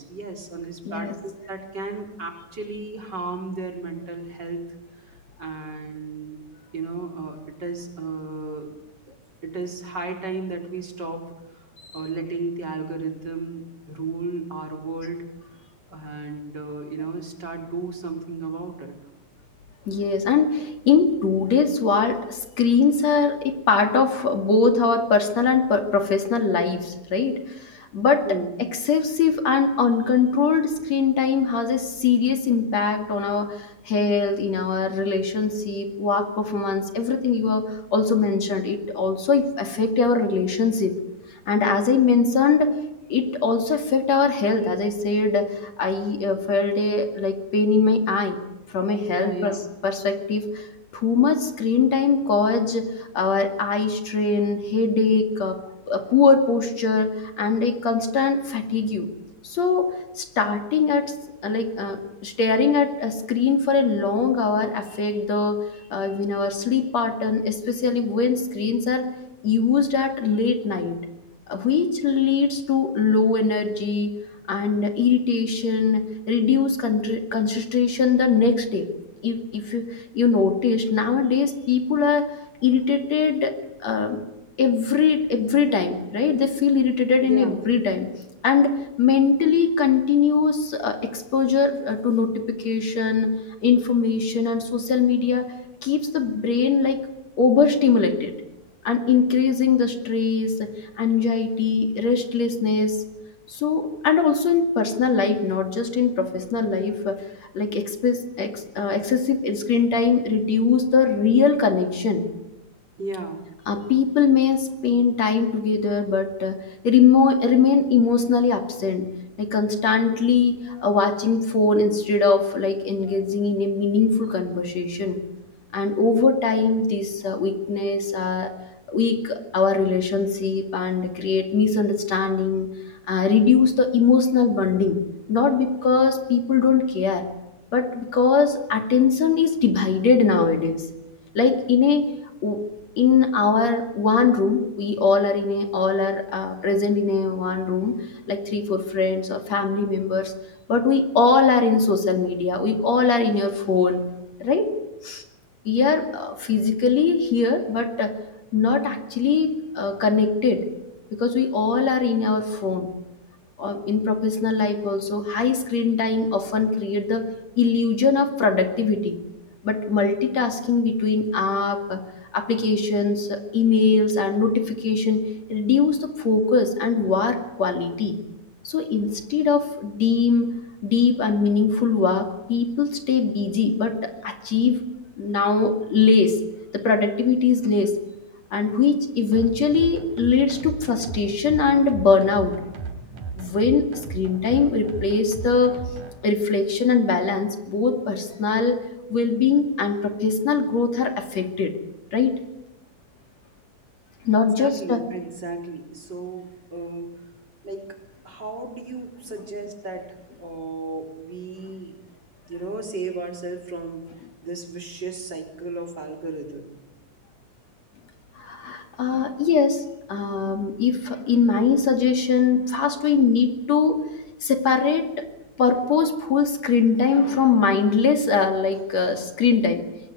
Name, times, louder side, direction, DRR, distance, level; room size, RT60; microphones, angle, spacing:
voice 1, 0.0-4.6 5.1-6.4 6.7-8.7 9.1-9.2 9.4-11.3 11.5-11.7 11.9-15.2 15.9-18.9 28.2-28.5 49.1-49.7 87.2-87.7 113.0-113.5 204.6-207.1 207.6-207.8 208.2-212.0 212.5-214.1 214.4-216.7, right 3 dB, 35° right, 4 dB, 4.4 m, -33 dB
voice 2, 19.9-28.3 28.6-41.0 41.5-42.7 43.1-48.4 48.7-49.6 49.8-50.7 50.9-55.6 55.9-59.1 59.4-61.1 61.4-65.7 65.9-69.1 69.4-71.0 71.5-74.2 74.5-78.9 79.2-82.3 82.6-83.6 83.8-84.2 84.6-88.1 88.4-93.3 93.6-95.5 95.8-97.0 97.4-98.3 98.9-103.0 103.5-107.2 107.5-112.2 113.7-116.6 116.8-119.1 119.4-125.2 125.7-128.5 128.9-132.7 133.1-135.0 135.3-137.3 137.7-140.9 141.4-142.1 142.4-142.6 143.0-148.0 148.3-150.3 150.7-154.0 154.4-154.7 155.0-155.2 155.7-158.2 158.5-160.7 161.1-162.9 163.6-167.3 167.6-169.2 169.6-172.0 172.3-178.2 178.6-180.6 180.8-184.8 185.2-186.4 186.7-188.0 188.5-192.5 193.4-195.8 196.2-201.7 202.1-202.4 204.3-205.1 218.4-224.0 224.4-225.3 225.6-229.8, left 5 dB, 60° left, 6 dB, 3.6 m, -21 dB
sound 1, 189.3-196.1, right 4 dB, 85° right, 4.5 m, -34 dB
25.5 x 21.0 x 9.6 m, 0.92 s
omnidirectional pair, 3.5 m